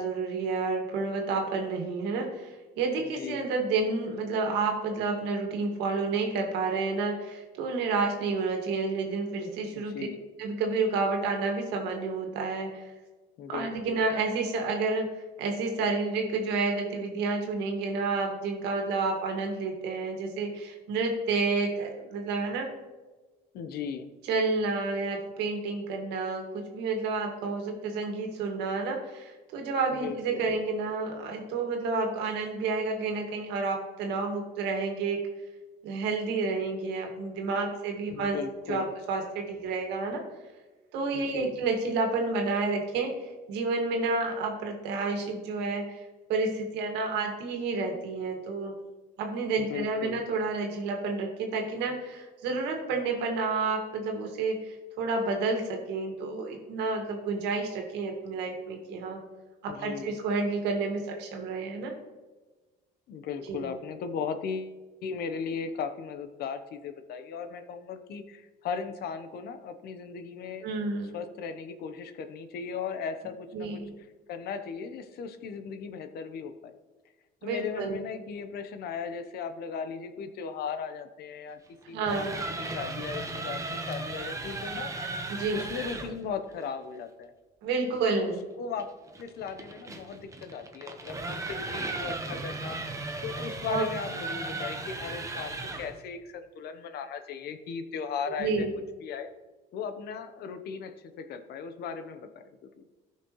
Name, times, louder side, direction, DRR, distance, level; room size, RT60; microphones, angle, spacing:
voice 1, 0.0-10.1 10.4-12.8 13.5-15.1 15.4-22.7 24.3-35.2 35.8-38.4 38.7-40.2 40.9-43.1 43.5-46.0 46.3-48.7 49.2-59.2 59.6-61.9 63.5-63.7 70.6-71.2 73.5-73.9 77.4-78.0 81.8-82.4 85.3-85.7 87.6-88.4 93.7-93.8 98.4-98.7, right 3 dB, 90° right, 3 dB, 1.9 m, -30 dB
voice 2, 3.0-3.5 9.7-10.2 13.4-14.0 23.5-24.1 29.9-30.4 38.0-38.9 41.1-41.5 49.6-50.2 59.7-60.2 63.1-76.8 77.4-81.6 81.9-84.9 85.5-87.3 88.0-88.9 89.2-92.8 93.2-98.7 99.0-99.3 99.7-102.8, left 6 dB, 70° left, 9 dB, 0.9 m, -37 dB
sound 1, 81.9-86.2 88.8-96.0, right 2 dB, 20° right, 1.1 m, -36 dB
14.5 x 5.8 x 3.1 m, 1.2 s
cardioid pair, 110°, 17 cm